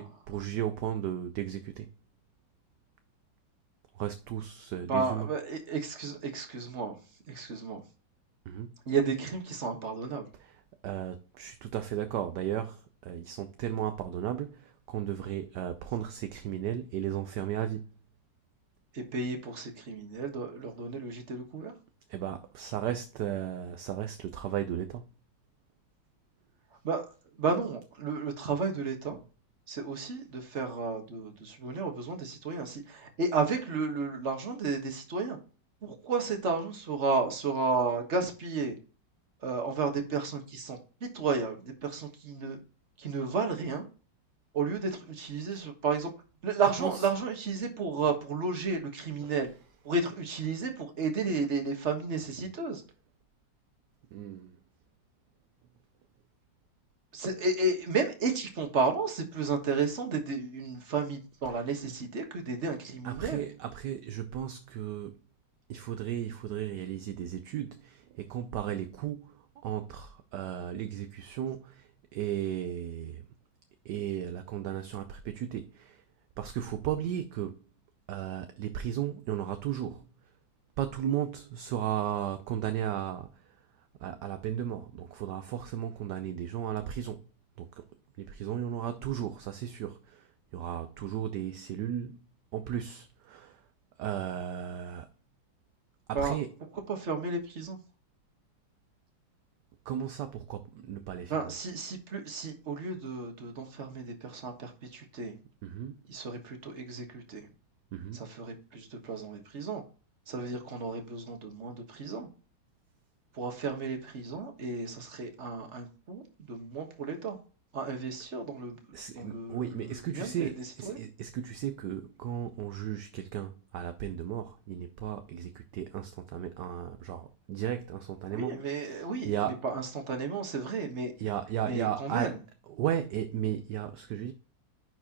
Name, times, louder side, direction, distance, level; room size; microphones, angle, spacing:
voice 1, 0.0-1.9 3.9-5.3 8.5-8.7 10.3-17.9 22.1-25.1 46.8-47.1 49.2-49.3 54.1-54.6 61.5-61.6 63.0-65.2 65.7-73.3 73.8-76.0 76.4-77.6 78.1-80.1 80.8-83.6 84.0-87.3 87.6-87.8 88.2-92.2 92.5-93.6 94.0-95.1 96.1-96.5 99.9-101.5 105.6-106.0 107.9-108.2 118.9-129.6 131.2-132.4 132.7-134.3, right 10 dB, 70° right, 1.1 m, -35 dB
voice 2, 4.9-7.0 7.3-7.8 8.9-10.2 18.9-21.7 26.8-27.0 27.4-29.2 29.7-35.4 35.8-38.8 39.4-42.6 43.0-43.8 44.5-46.1 46.4-49.5 49.8-52.8 57.1-63.4 96.1-96.4 96.9-97.8 101.3-105.4 106.1-107.5 108.1-109.8 110.3-112.3 113.3-117.4 117.7-118.8 119.2-121.0 128.3-131.1 131.7-132.4, right 4 dB, 40° right, 1.6 m, -32 dB
10.0 x 4.5 x 2.9 m
omnidirectional pair, 2.1 m